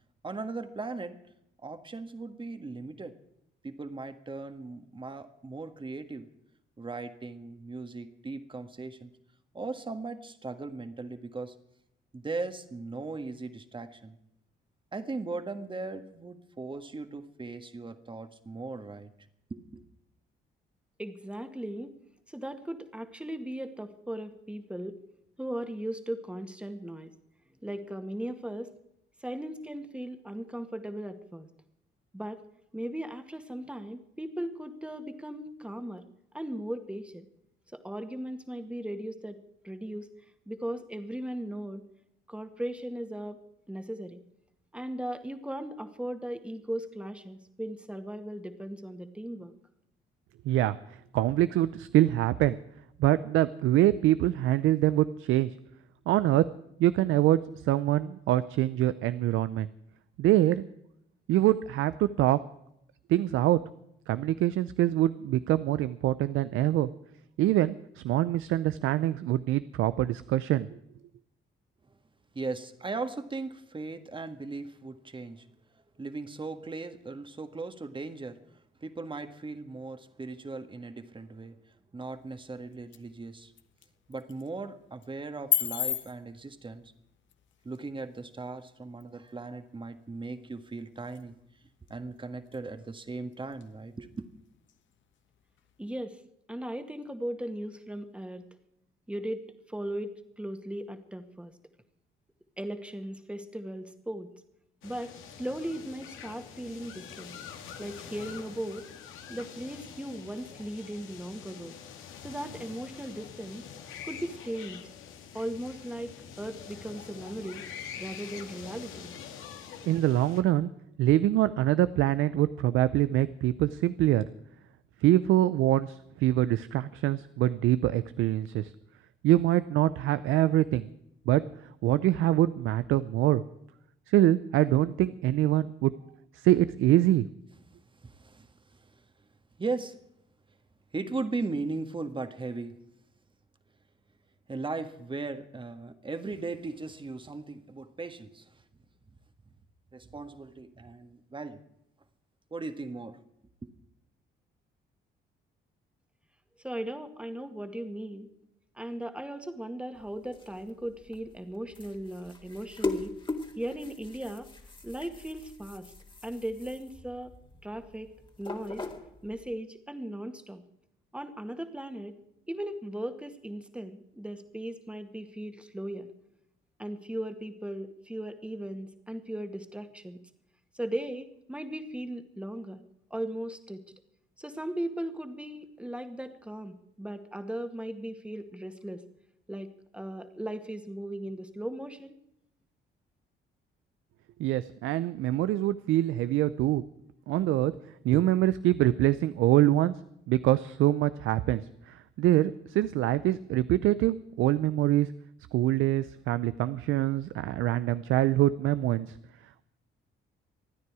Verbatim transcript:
On another planet, options would be limited. People might turn ma- more creative, writing, music, deep conversations, or some might struggle mentally because there's no easy distraction. I think boredom there would force you to face your thoughts more, right? Exactly. So that could actually be a tough for of people who are used to constant noise. Like uh, many of us, silence can feel uncomfortable at first. But maybe after some time, people could uh, become calmer and more patient. So arguments might be reduced that reduced because everyone knows cooperation is uh, necessary. And uh, you can't afford the egos clashes when survival depends on the teamwork. Yeah, conflicts would still happen, but the way people handle them would change. On Earth, you can avoid someone or change your environment. There, you would have to talk things out. Communication skills would become more important than ever. Even small misunderstandings would need proper discussion. Yes, I also think faith and belief would change. Living so close, uh, so close to danger, people might feel more spiritual in a different way, not necessarily religious, but more aware of life and existence. Looking at the stars from another planet might make you feel tiny and connected at the same time, right? Yes, and I think about the news from Earth. You did follow it closely at the first. Elections, festivals, sports. But slowly it might start feeling different, like hearing about the place you once lived in long ago. So that emotional distance could be strange, almost like Earth becomes a memory rather than reality. In the long run, living on another planet would probably make people simpler. Fewer wants, fewer distractions, but deeper experiences. You might not have everything, but what you have would matter more. Still, I don't think anyone would say it's easy. Yes, it would be meaningful but heavy. A life where uh, every day teaches you something about patience, responsibility, and value. What do you think more? So I know I know what you mean, and uh, I also wonder how that time could feel emotional uh, emotionally. Here in India, life feels fast, and deadlines, uh, traffic, noise, message, and non-stop. On another planet, even if work is instant, the space might be feel slower, and fewer people, fewer events, and fewer distractions. So day might be feel longer, almost stitched. So some people could be like that calm, but other might be feel restless, like uh, life is moving in the slow motion. Yes, and memories would feel heavier too. On the earth, new memories keep replacing old ones because so much happens. There, since life is repetitive, old memories, school days, family functions, uh, random childhood moments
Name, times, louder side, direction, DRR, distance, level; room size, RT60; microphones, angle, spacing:
voice 1, 0.2-1.2 1.6-3.1 3.6-6.3 6.8-9.1 9.5-11.5 12.1-14.2 14.9-19.1 19.5-19.8 71.9-72.0 72.3-75.5 76.0-78.4 78.8-81.6 81.9-83.5 84.1-86.9 87.6-91.4 91.9-94.3 137.9-139.0 139.6-140.0 140.9-142.8 144.5-148.6 149.9-151.6 152.5-153.2 153.6-153.7, right 3 dB, 25° right, 9 dB, 1.7 m, -38 dB
voice 2, 21.0-21.9 22.3-25.0 25.4-27.1 27.6-28.7 29.2-31.5 32.1-32.4 32.7-36.0 36.3-37.3 37.7-39.4 39.6-40.1 40.5-41.9 42.3-43.4 43.7-44.2 44.7-49.5 95.8-96.2 96.5-98.5 99.1-101.6 102.6-104.3 104.8-107.4 107.8-108.8 109.3-111.8 112.2-113.6 114.0-114.8 115.3-117.6 118.0-119.1 156.6-158.3 158.8-163.2 163.6-164.5 164.8-165.9 166.2-167.3 167.6-168.1 168.4-168.9 169.2-170.6 171.1-172.2 172.5-176.1 176.8-180.2 180.7-182.8 183.1-183.8 184.4-189.0 189.5-189.7 189.9-192.1, right 1 dB, 5° right, 7 dB, 1.9 m, -37 dB
voice 3, 50.4-50.8 51.1-52.6 53.0-55.5 56.1-56.4 56.8-59.7 60.2-60.7 61.3-62.4 63.1-63.6 64.1-66.9 67.4-70.7 119.9-120.7 121.0-124.2 125.0-128.7 129.2-130.9 131.3-131.4 131.8-133.4 134.1-135.9 136.3-137.2 194.4-196.8 197.3-197.7 198.0-199.9 200.3-205.1 205.5-209.2, right 14 dB, 85° right, 15 dB, 0.6 m, -24 dB
sound 1, 82.0-96.1, left 10 dB, 70° left, 1.3 m, -40 dB
sound 2, 104.8-120.4, left 8 dB, 90° left, 2.0 m, -45 dB
sound 3, 159.9-169.5, left 3 dB, 25° left, 2.2 m, -40 dB
26.5 x 9.7 x 4.8 m, 0.79 s
cardioid pair, 90°, 20 cm